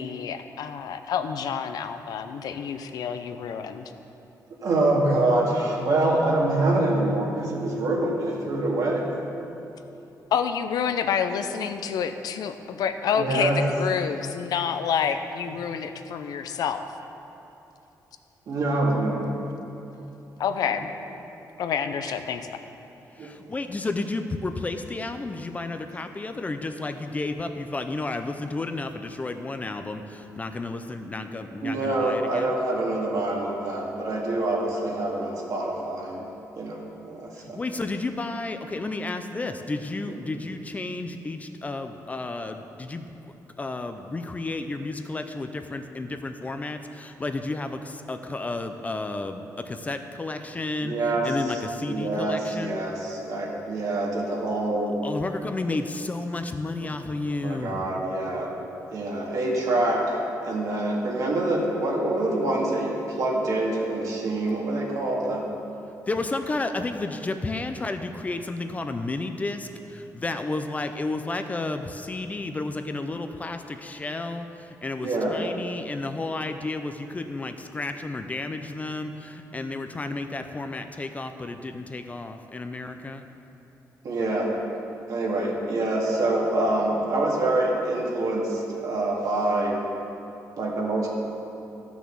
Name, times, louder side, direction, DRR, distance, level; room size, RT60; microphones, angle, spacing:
voice 1, 0.0-3.9 10.3-16.8 20.4-20.9 21.6-22.5, left 7 dB, 75° left, 8 dB, 0.6 m, -28 dB
voice 2, 4.6-9.0 13.1-13.6 15.8-15.9 18.5-19.4 20.6-20.8 23.2-23.3 31.6-36.3 36.6-37.6 40.1-40.2 50.8-51.6 51.9-54.9 56.8-58.5 58.9-65.5 75.0-75.4 84.0-84.5 85.1-89.8 90.6-91.1, right 2 dB, 65° right, -2 dB, 2.1 m, -26 dB
voice 3, 23.2-32.5 37.6-43.1 43.6-50.9 51.2-52.8 55.0-57.8 66.1-83.3, left 2 dB, 20° left, 7 dB, 0.5 m, -32 dB
12.5 x 6.2 x 7.0 m, 3.0 s
cardioid pair, 130°, 7 cm